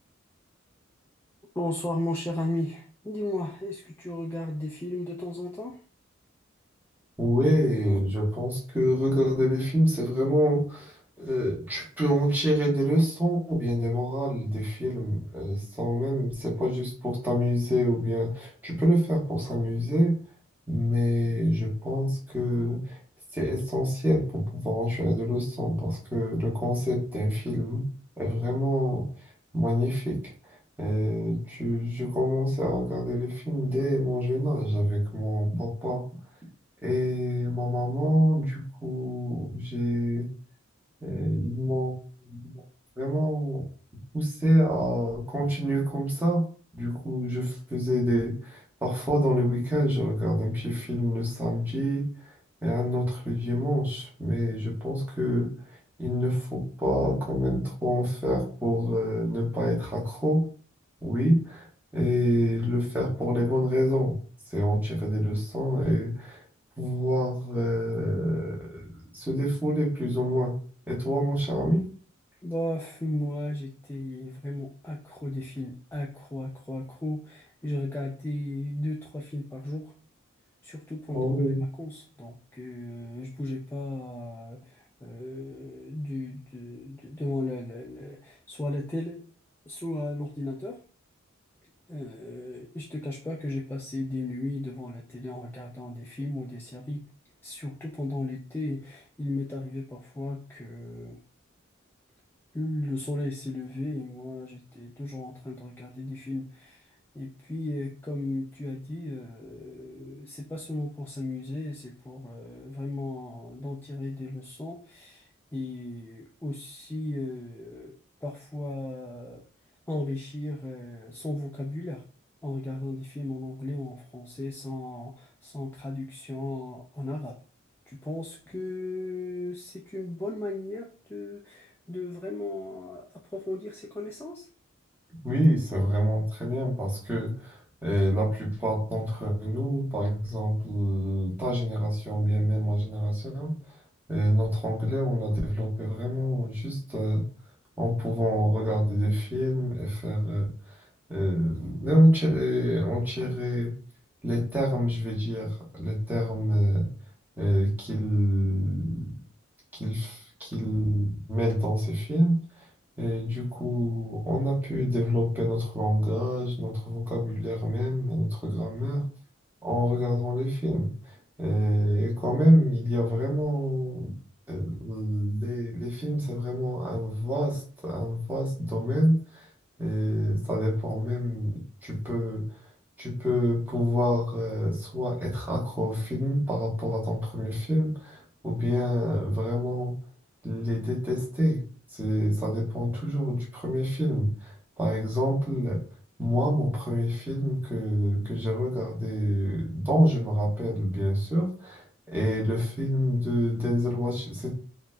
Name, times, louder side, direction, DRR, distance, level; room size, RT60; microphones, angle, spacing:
voice 1, 1.6-5.8 72.4-79.9 80.6-81.3 81.8-89.2 89.7-90.8 91.9-97.0 97.4-101.2 102.5-118.0 118.2-119.4 119.9-122.0 122.4-127.4 127.9-134.5, left 1 dB, 10° left, -2 dB, 0.3 m, -35 dB
voice 2, 7.2-20.2 20.7-23.0 23.3-27.9 28.2-29.1 29.5-30.2 30.8-36.0 36.8-40.3 41.0-42.0 42.3-42.5 43.0-43.6 44.1-46.5 46.7-52.1 52.6-55.5 56.0-60.4 61.0-61.6 61.9-64.2 64.5-66.4 66.8-70.5 70.9-71.9 81.1-81.6 135.2-143.6 144.1-147.3 147.8-150.5 151.1-153.7 154.2-156.9 157.4-159.1 159.8-162.4 163.0-169.0 169.6-174.2 174.5-179.2 179.8-182.5 183.0-189.9 190.4-191.6 191.9-195.8 196.2-204.5, equal, 10° right, -5 dB, 1.2 m, -27 dB
3.9 x 2.6 x 2.2 m, 0.40 s
head